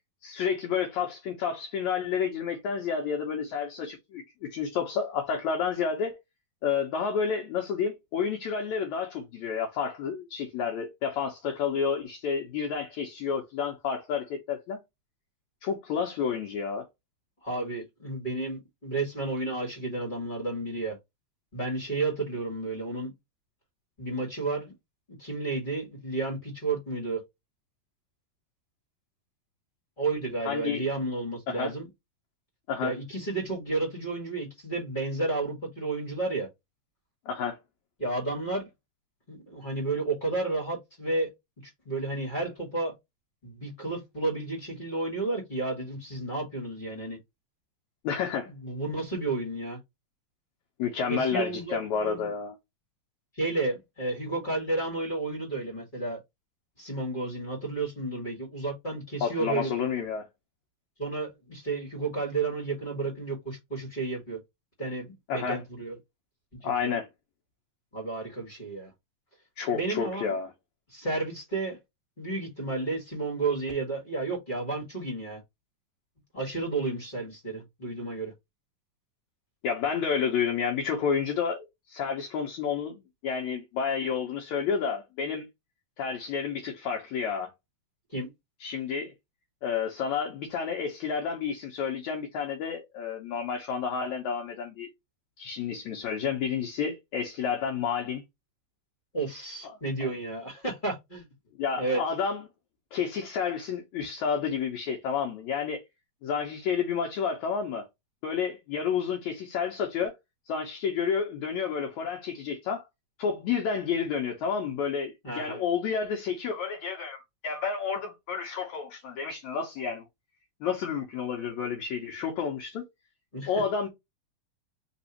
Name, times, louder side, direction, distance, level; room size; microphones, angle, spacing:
voice 1, 0.2-6.2 6.6-14.8 15.6-16.9 30.5-30.9 31.5-31.7 32.7-32.9 37.3-37.6 48.0-48.5 50.8-52.6 59.2-60.3 65.3-65.6 66.6-67.1 69.6-70.5 79.6-85.5 86.0-87.5 88.6-89.1 89.6-94.9 95.4-98.2 101.6-102.4 102.9-105.8 106.2-107.9 108.2-110.2 110.5-112.9 113.2-120.0 120.6-122.8 123.5-123.9, left 6 dB, 70° left, 1.9 m, -30 dB
voice 2, 17.4-21.0 21.5-23.1 24.0-24.7 25.2-27.2 30.0-31.9 32.8-36.5 38.0-38.7 39.3-41.3 41.6-42.9 43.4-47.2 48.5-49.8 51.1-52.3 53.3-56.2 56.8-59.7 61.0-64.4 64.8-65.9 66.5-66.9 67.9-68.9 69.7-70.4 70.9-71.8 72.2-75.4 76.3-78.3 88.1-88.3 99.1-101.2 101.8-102.0 115.2-115.6 123.3-123.5, right 3 dB, 25° left, 1.1 m, -32 dB
5.3 x 3.0 x 2.9 m
omnidirectional pair, 4.2 m